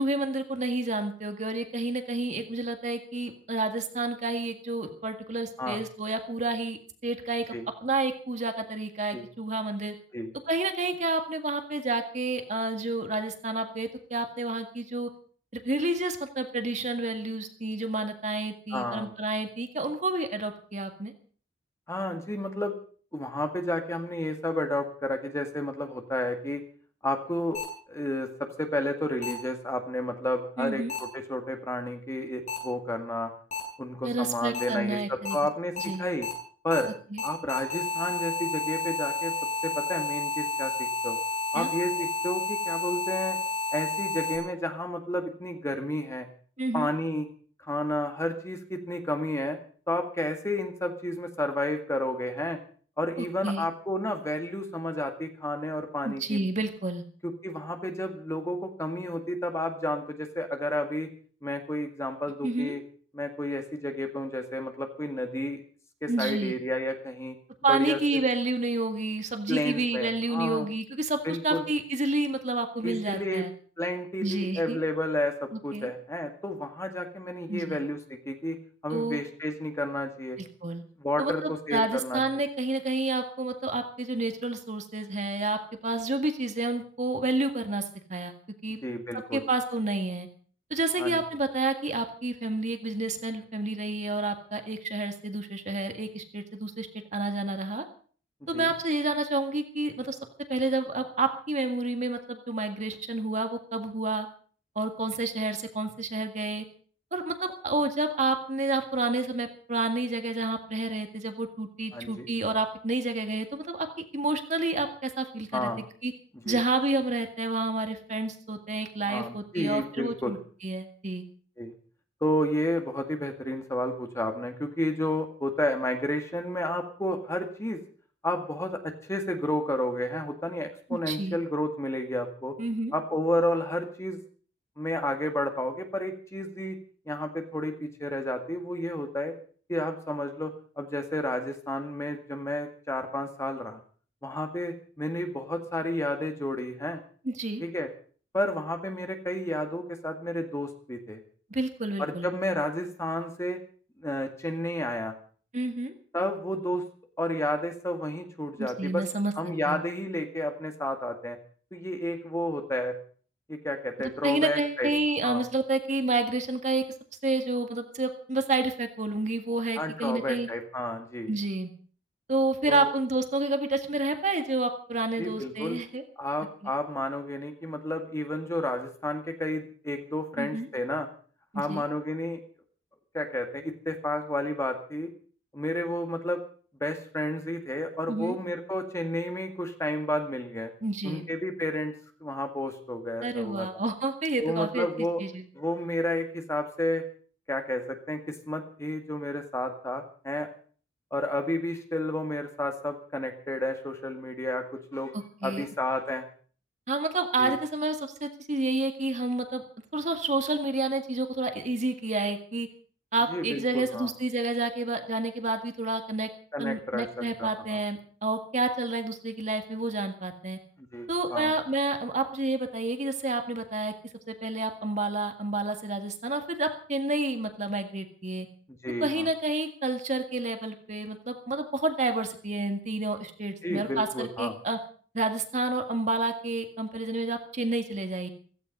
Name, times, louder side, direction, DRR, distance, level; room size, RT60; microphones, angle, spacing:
voice 1, 0.0-6.8 7.0-7.5 7.8-9.9 10.5-15.1 15.5-21.1 30.6-30.9 34.0-35.4 35.8-36.0 37.1-37.2 41.5-41.7 46.6-46.9 53.2-53.7 56.0-57.0 62.4-62.8 66.1-66.5 67.6-73.5 74.2-74.8 75.5-75.9 77.5-77.8 78.9-79.2 80.4-80.8 81.2-88.3 88.6-88.8 89.1-90.3 90.7-97.8 98.5-100.2 100.5-104.3 104.8-106.6 107.1-115.7 116.0-116.1 116.5-120.4 120.6-121.3 130.9-131.4 132.6-132.9 147.3-147.6 151.5-152.3 155.5-155.9 158.6-159.3 159.7-159.8 164.0-166.8 167.2-170.5 171.3-171.7 172.3-176.0 180.4-180.7 181.5-181.8 188.1-188.4 190.8-191.2 193.2-194.9 195.2-195.4 205.1-205.7 206.9-209.6 209.9-212.7 213.1-216.3 216.6-220.6 221.1-223.9 224.3-228.5 229.0-234.8 235.1-238.3, right 2 dB, 40° right, 7 dB, 1.9 m, -29 dB
voice 2, 18.7-19.1 21.9-22.7 23.1-26.6 27.0-27.6 27.9-33.3 33.8-35.7 36.0-36.3 36.6-36.9 37.2-39.3 39.6-41.2 41.5-43.4 43.7-46.3 46.7-47.3 47.7-49.6 49.9-52.6 53.0-56.4 57.2-61.1 61.4-62.8 63.1-65.6 66.0-67.4 67.7-68.2 69.5-70.7 71.2-71.6 72.8-73.4 73.8-78.6 78.8-80.4 81.0-82.2 88.8-89.4 91.0-91.2 98.5-98.7 111.9-112.3 115.5-115.8 116.4-116.6 119.1-120.4 121.6-121.7 122.2-127.8 128.2-132.5 132.9-134.2 134.8-136.8 137.1-139.3 139.7-140.5 140.8-143.8 144.2-147.0 147.6-147.9 148.3-151.2 152.0-153.6 154.0-155.2 156.1-156.8 157.2-159.0 159.4-161.4 161.7-162.9 163.5-164.9 165.2-165.4 169.8-171.3 172.7-172.9 175.2-175.8 176.2-181.1 181.6-182.4 183.1-185.1 185.5-186.4 186.8-190.7 191.0-191.9 192.2-193.7 194.4-195.2 195.6-197.0 197.5-198.2 198.5-200.5 201.1-204.6 204.9-205.2 205.4-206.2 207.4-207.5 213.3-214.1 216.5-217.1 217.4-217.8 220.9-221.5 228.8-229.3 233.6-234.6, left 1 dB, 15° left, 5 dB, 2.0 m, -31 dB
sound 1, 27.5-27.6 29.2-29.3 30.9-31.0 32.5-32.6 33.5-33.6 34.5-34.6 35.2-35.3 35.8-35.9 36.2-36.3 36.7-36.8 37.2-44.4, left 3 dB, 40° left, 7.0 m, -30 dB
16.5 x 15.5 x 5.4 m, 0.44 s
head